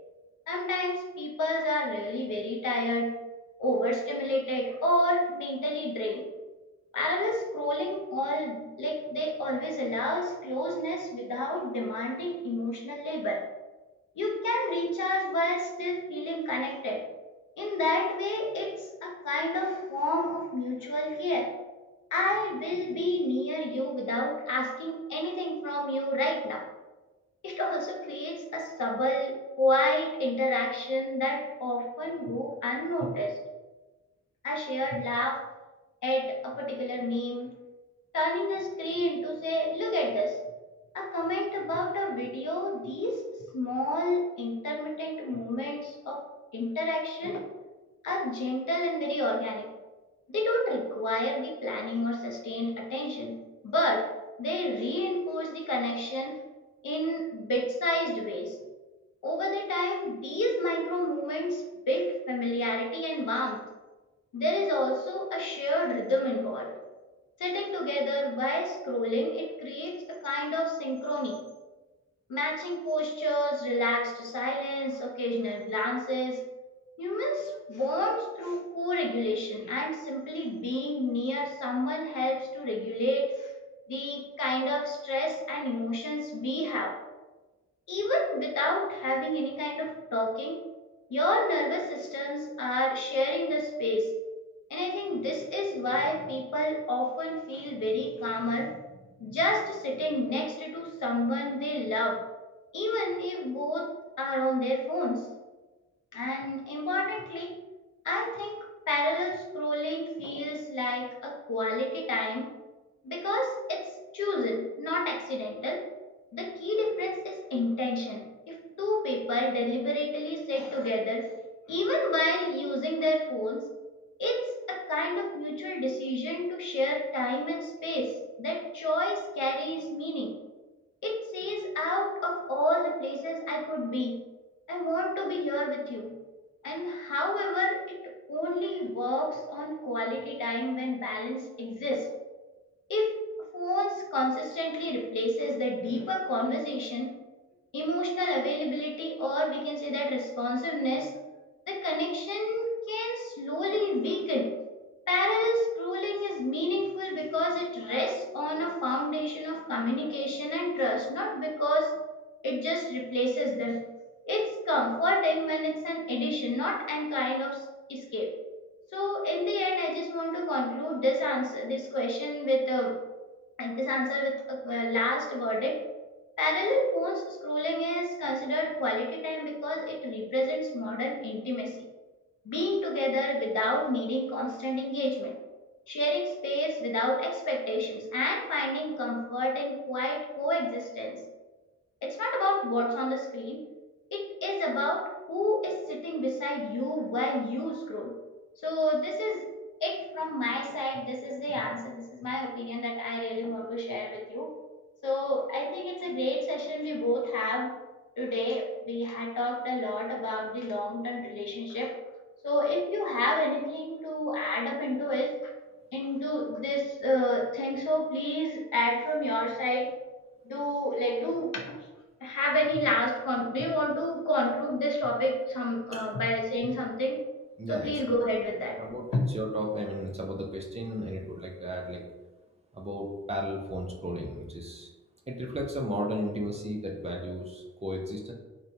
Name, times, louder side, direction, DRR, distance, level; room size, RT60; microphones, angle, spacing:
voice 1, 0.5-3.1 3.6-6.3 6.9-13.4 14.2-17.0 17.6-21.5 22.1-26.7 27.4-33.4 34.4-35.4 36.0-37.5 38.1-40.4 40.9-43.2 43.5-46.2 46.5-47.4 48.0-49.7 50.3-53.3 53.6-54.1 54.4-56.4 56.8-58.6 59.2-63.6 64.3-66.7 67.4-71.4 72.3-76.4 77.0-83.5 83.9-87.0 87.9-90.6 91.1-94.1 94.7-98.8 99.2-102.2 102.7-103.9 104.2-105.3 106.1-107.5 108.0-108.6 108.9-112.5 113.0-113.9 114.1-115.8 116.3-121.3 121.7-123.6 124.2-128.1 128.4-130.4 131.0-134.2 134.7-136.1 136.6-138.0 138.3-142.1 142.9-143.1 143.5-147.1 147.7-151.1 151.7-154.5 155.1-162.0 162.4-163.8 164.2-168.3 168.9-173.0 173.6-175.8 176.4-181.8 182.4-185.4 185.9-191.2 192.0-193.6 194.1-198.1 198.6-199.4 199.8-204.5 205.0-207.7 208.2-211.9 212.4-215.5 215.9-219.9 220.4-221.8 222.2-227.2 227.7-228.8 229.1-229.2, left 1 dB, 90° left, 1 dB, 0.6 m, -30 dB
voice 2, 227.6-227.9 228.8-232.0 232.7-234.9 235.3-238.3, equal, 20° right, 0 dB, 0.4 m, -34 dB
2.8 x 2.1 x 2.5 m, 1.2 s
wide cardioid pair, 90°, 30 cm